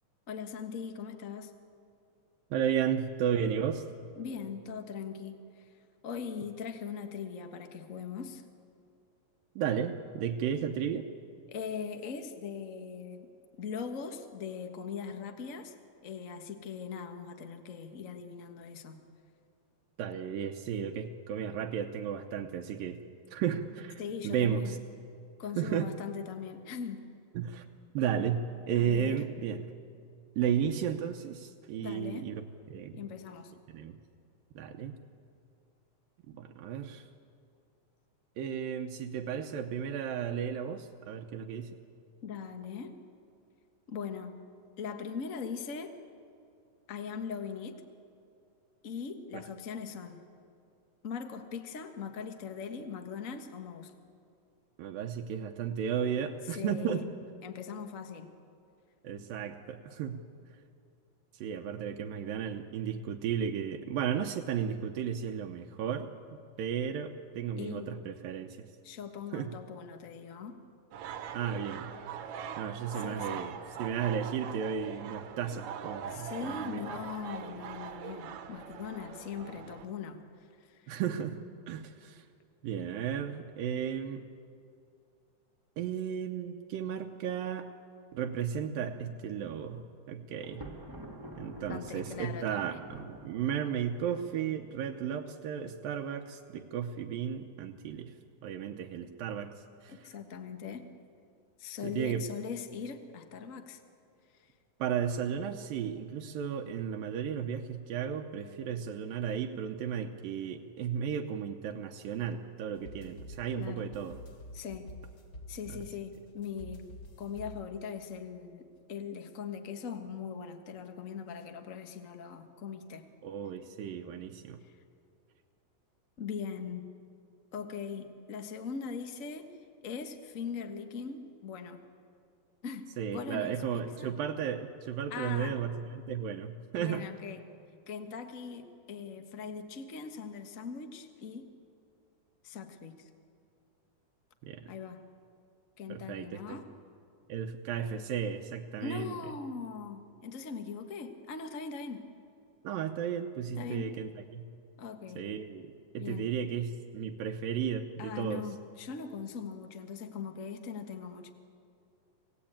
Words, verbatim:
Hola Santi, ¿cómo estás? Hola, Ian, ¿todo bien y vos? Bien, todo tranqui. Hoy traje una trivia para que juguemos. Dale, ¿de qué es la trivia? Eh, es de logos de comidas rápidas, eh, así que nada, vamos a tener que ir adivinando eso. Dale, diez, sí, lo que es comida rápida tengo bastante, así que Sí, yo vemos. también. Consumo bastante también. Dale, A ver, eh, bien. La inicio entonces y, y dale. vemos Y qué, empezamos. qué tenemos. Dale, bueno, a ver. Eh, si te parece, la primera lee la voz, a ver qué es lo que dice. Dale. Bueno, la primera dice I am loving it y las Bueno, opciones son Marcos Pizza, McAllister Deli, McDonald's o Mouse. me parece que es bastante obvio. Sí, empezamos fácil. Exacto. Sí, aparte de que es McDonald's, indiscutible que... Bueno, no sé tan indiscutible si es lo mejor, pero tengo mis otras Y preferencias. yo pongo top uno, te digo. Ah, bien. No, yo soy Sí, más sí. de... Si me das a elegir, te doy mostaza o Sí, McDonald's. no, no, no, no. McDonald's siempre top uno. Bien, a ver. em, em, ¿qué marca representa este logo? Ok. Lo sé, Entonces, claro está también. Mermaid Coffee, Red Lobster, Starbucks, The Coffee Bean and Tea Leaf. Obviamente es el Starbucks. Exactamente. Diría Sole- que ¿solés ir a Starbucks? para desayunar, sí. Incluso en la mayoría de los viajes que hago, prefiero desayunar ahí por un tema de que es medio como internacional todo lo que tienen. O sea, hay un poco de Claro. todo. Sí, sí, sí, Así que, sí. Mi comida favorita es el, el escón de queso. Muy bueno, te lo recomiendo para que lo pruebes si no lo comiste. uy, sí, buenísimo. Bien, ok. La segunda dice es finger licking. Bueno, Sí, claro, es Bolognese como pizza. chuparte, chuparte los dedos, Ah, básicamente es bueno. bien, ok. Kentucky eh, Fried Chicken, Sunday Sandwich y Saxby's. Ahí Bien, va. Kentucky, perfecto. Este es ¿no? el K F C, exactamente. No, entonces me equivoqué. Ah, no, está bien, está bien. No, está bien, Está pusiste bien. Kentucky. Ok, Sí, este te diría bien. que es mi preferido de Ah, todos. no, yo no consumo mucho, entonces como que este no tengo mucho.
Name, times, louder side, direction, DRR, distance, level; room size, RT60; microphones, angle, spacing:
voice 1, 0.3-1.5 4.2-5.7 6.0-8.4 11.5-13.3 13.6-15.7 16.0-19.0 24.0-24.8 25.4-27.0 28.8-29.3 31.8-32.3 32.9-33.5 42.2-42.9 43.9-44.4 44.8-45.9 46.9-47.8 48.8-50.2 51.0-53.9 56.5-57.1 57.4-58.3 67.6-68.0 68.8-70.6 72.9-73.4 76.1-80.2 80.6-80.9 91.7-92.8 100.0-100.8 101.6-103.8 104.3-104.5 113.6-113.9 114.5-114.9 115.5-116.8 117.2-123.0 124.6-124.8 126.2-126.9 127.5-129.5 129.8-131.8 132.6-132.8 133.1-134.1 135.1-135.5 136.7-137.4 137.9-141.5 142.4-143.1 144.7-145.0 145.8-146.7 148.8-152.1 153.6-153.9 154.8-155.2 156.0-156.3 158.0-161.3, left 6 dB, 80° left, 6 dB, 0.7 m, -40 dB
voice 2, 2.5-3.9 9.6-11.1 20.0-23.0 23.3-24.8 25.6-25.9 27.3-27.7 27.9-29.6 30.4-33.0 33.7-34.0 34.6-34.9 36.3-37.1 38.4-41.7 54.8-57.0 59.0-60.2 61.3-68.7 69.3-69.5 71.3-71.9 72.6-77.0 80.9-81.4 81.7-82.3 82.6-84.3 85.8-87.7 88.1-90.7 91.4-98.1 98.4-99.5 99.8-100.1 101.8-102.3 104.8-114.2 123.2-124.6 133.0-137.0 144.4-144.7 145.9-146.6 147.3-149.2 152.6-154.5 155.2-158.5, right 8 dB, 80° right, 4 dB, 2.7 m, -34 dB
sound 1, 70.9-79.8, right 7 dB, 65° right, 2.2 m, -42 dB
Thunder, 90.4-94.5, equal, 10° right, 1.2 m, -48 dB
sound 2, 112.7-118.0, equal, 40° left, 2.5 m, -48 dB
28.5 x 17.5 x 8.9 m, 2.5 s
omnidirectional pair, 4.0 m